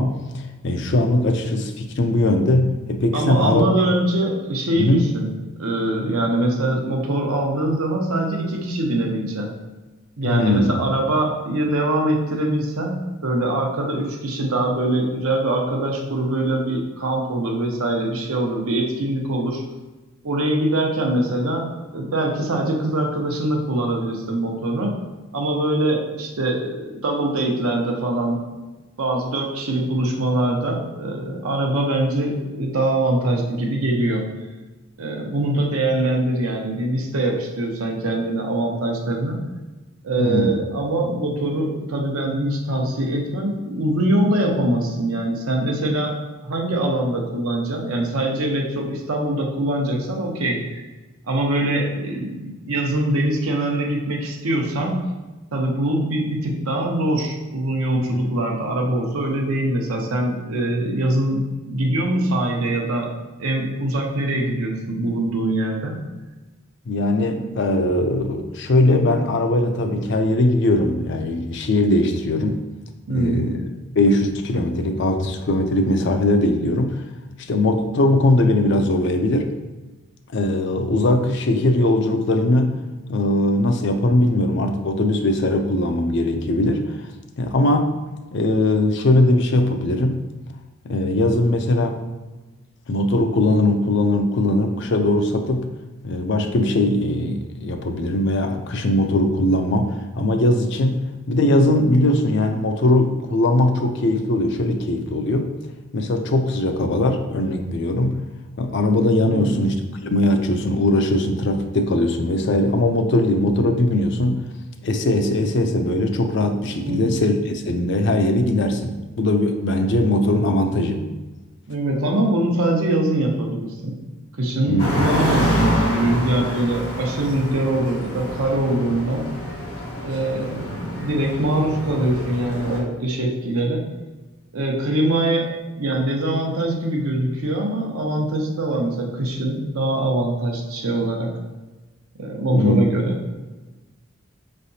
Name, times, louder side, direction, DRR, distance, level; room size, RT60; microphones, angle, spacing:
voice 1, 0.0-3.6 4.8-5.0 10.2-10.8 40.2-40.6 66.9-72.6 73.1-73.6 74.0-77.0 77.5-79.5 80.3-82.7 83.1-86.8 87.4-87.9 88.3-90.2 90.8-92.1 92.9-95.7 96.0-105.5 105.9-108.2 108.6-109.8 110.0-114.4 114.8-121.1 124.7-125.1 142.5-142.8, left 1 dB, 55° left, 5 dB, 0.4 m, -20 dB
voice 2, 3.1-5.3 5.6-9.5 10.2-19.6 20.2-25.0 25.3-28.4 29.0-34.3 35.0-39.4 40.0-46.2 46.4-50.8 51.3-55.1 55.5-63.1 63.4-66.0 73.1-73.6 109.2-109.5 116.8-117.2 121.7-124.0 124.4-129.3 130.0-133.9 134.5-135.5 135.8-141.3 142.2-143.2, right 1 dB, 90° right, 0 dB, 0.8 m, -23 dB
sound 1, 124.8-132.8, equal, 80° left, 1.3 m, -26 dB
5.6 x 3.3 x 2.7 m, 1.2 s
head